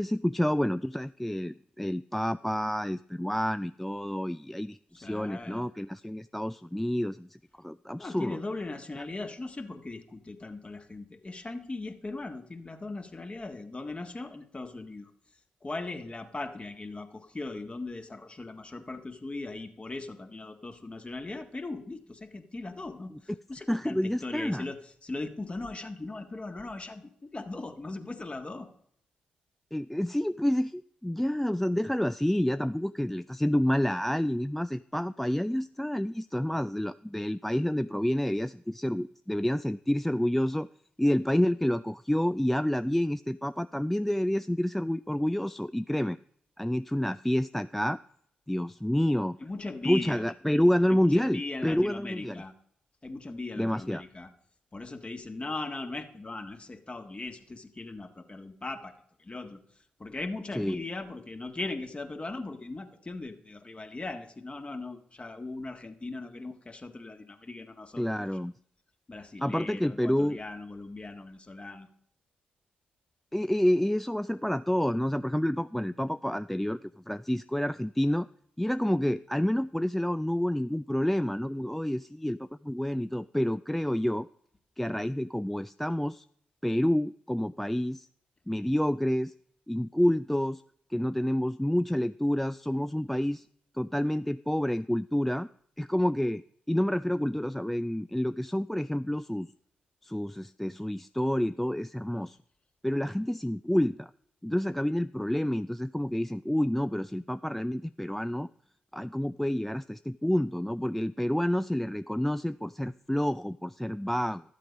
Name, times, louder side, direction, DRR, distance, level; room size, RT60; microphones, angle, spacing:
voice 1, 0.0-7.3 7.6-8.4 23.7-24.6 29.7-40.7 41.0-46.2 46.6-48.0 48.5-49.4 49.9-52.4 53.6-54.0 60.6-60.8 68.0-68.5 69.4-70.4 73.3-76.8 77.1-78.3 78.6-84.3 84.8-86.2 86.6-88.1 88.5-89.3 89.7-90.6 90.9-93.4 93.7-95.5 95.8-99.5 100.0-102.4 102.8-104.1 104.4-108.5 108.9-114.4, equal, 5° left, 14 dB, 0.3 m, -28 dB
voice 2, 4.9-5.7 8.0-15.1 15.6-28.7 49.4-50.3 50.9-52.5 53.0-54.3 54.7-58.9 59.2-68.4 69.1-71.9, left 2 dB, 30° left, 7 dB, 1.6 m, -39 dB
12.5 x 7.5 x 5.1 m, 0.67 s
hypercardioid pair, 40°, 4 cm